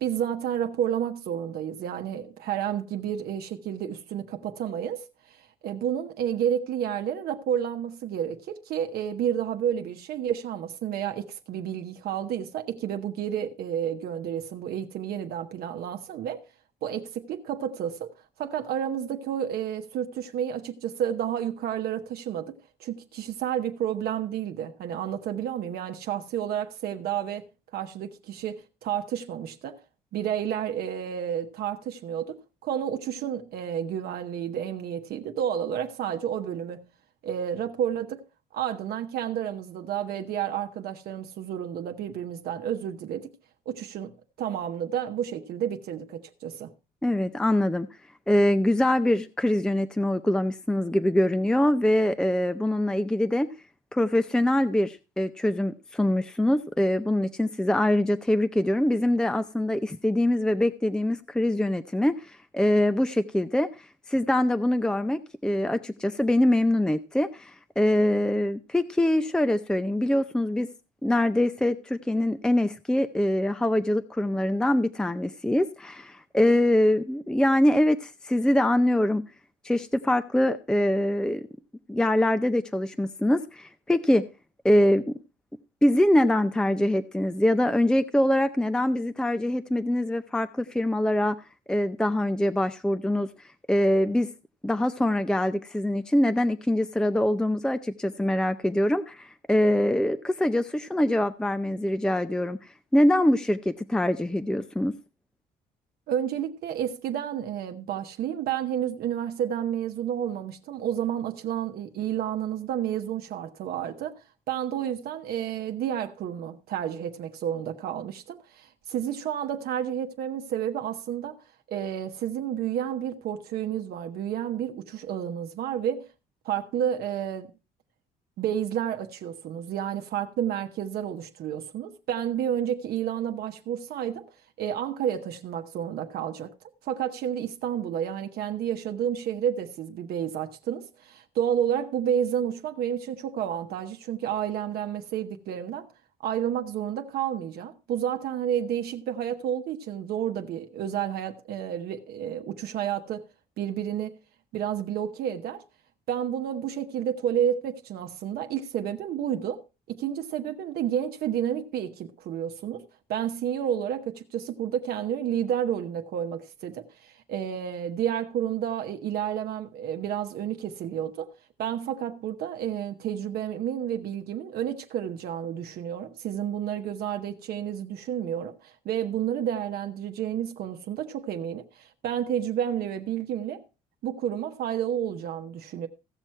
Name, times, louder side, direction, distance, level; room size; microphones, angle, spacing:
voice 1, 0.0-16.4 16.8-18.1 18.4-27.4 27.7-29.8 30.1-36.8 37.2-38.2 38.5-43.3 43.7-46.7 106.1-114.2 114.5-121.4 121.7-126.1 126.4-127.5 128.4-134.3 134.6-136.5 136.8-145.9 146.2-153.2 153.6-154.1 154.5-155.6 156.1-159.6 159.9-162.8 163.1-171.3 171.6-183.6 184.0-185.9, right 9 dB, 70° right, 0.9 m, -30 dB
voice 2, 47.0-47.9 48.3-53.5 53.9-70.7 71.0-79.3 79.6-81.5 81.9-84.3 84.6-85.1 85.8-93.3 93.7-94.3 94.6-102.6 102.9-104.9, left 1 dB, 5° left, 0.5 m, -24 dB
16.0 x 6.1 x 4.4 m
cardioid pair, 110°, 17 cm